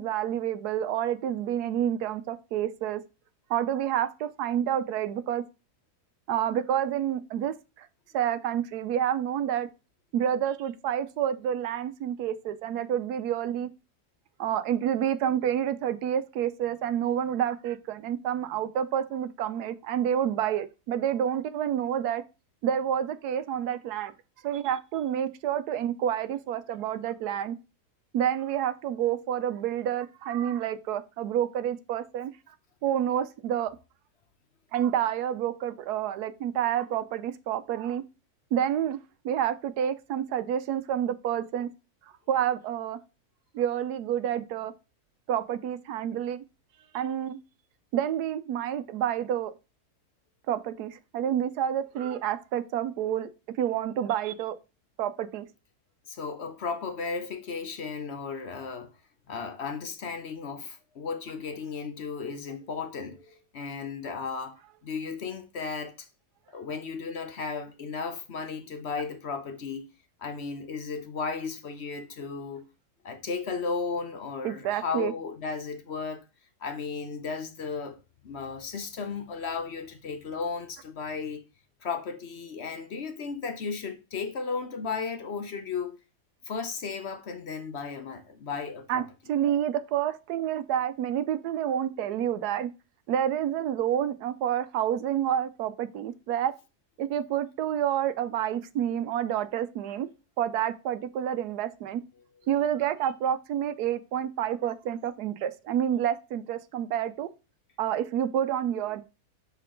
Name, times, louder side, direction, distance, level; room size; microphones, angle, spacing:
voice 1, 0.0-3.0 3.5-5.4 6.3-7.9 8.1-9.7 10.1-13.7 14.4-22.2 22.6-24.1 24.4-27.6 28.1-32.3 32.8-33.7 34.7-38.0 38.5-39.0 39.2-41.7 42.3-43.0 43.5-44.7 45.3-46.4 46.9-47.4 47.9-49.5 50.5-53.3 53.5-54.6 55.0-55.5 74.4-75.1 88.9-89.0 89.3-92.7 93.1-96.5 97.0-100.1 100.4-102.0 102.5-107.3 107.8-109.0, right 10 dB, 90° right, 1.2 m, -28 dB
voice 2, 56.1-58.9 59.3-66.1 66.5-69.9 70.2-72.7 73.0-76.2 76.6-78.0 78.2-81.5 81.8-86.0 86.5-89.1, left 5 dB, 50° left, 1.0 m, -35 dB
6.6 x 4.6 x 3.7 m
omnidirectional pair, 1.6 m